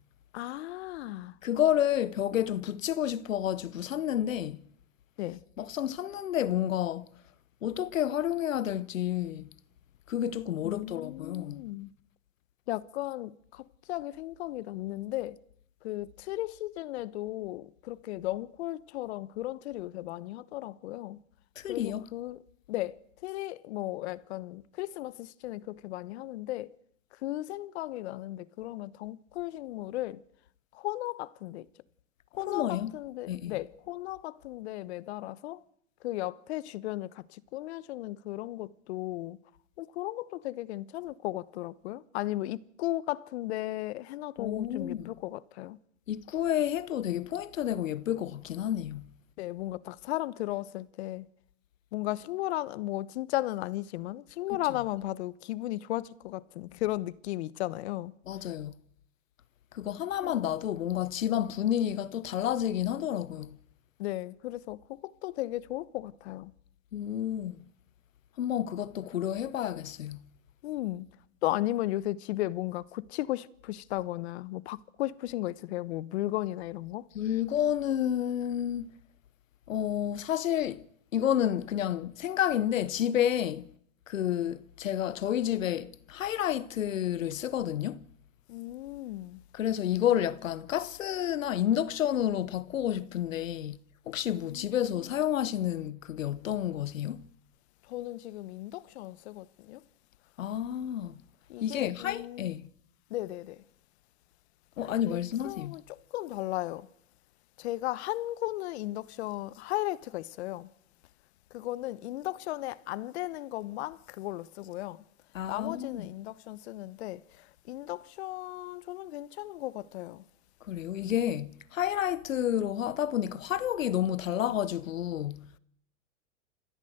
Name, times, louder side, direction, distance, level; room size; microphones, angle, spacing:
voice 1, 0.3-1.4 5.2-5.4 10.6-11.9 12.7-15.4 15.8-21.2 21.7-22.4 22.7-26.7 27.1-30.2 30.7-31.7 32.3-35.6 36.0-39.4 39.8-45.8 49.4-51.3 51.9-58.1 60.2-60.3 64.0-66.5 70.6-71.1 71.4-77.1 88.5-89.4 94.5-94.7 97.9-99.8 101.5-102.5 103.1-103.6 104.8-105.2 105.4-106.9 107.6-110.7 111.5-115.0 115.5-120.2, left 16 dB, 60° left, 1.1 m, -35 dB
voice 2, 1.4-4.6 5.6-7.1 7.6-9.5 10.1-11.6 21.6-22.0 32.5-32.9 33.3-33.5 44.4-45.1 46.1-49.1 58.3-58.7 59.7-63.6 66.9-67.6 68.4-70.2 77.1-78.9 79.7-80.8 81.1-83.7 84.1-88.0 89.5-93.8 94.1-97.2 100.4-101.1 101.6-102.7 104.8-105.8 115.3-116.1 120.6-125.6, left 11 dB, 85° left, 1.0 m, -30 dB
27.5 x 15.0 x 7.9 m
hypercardioid pair, 130°, 38 cm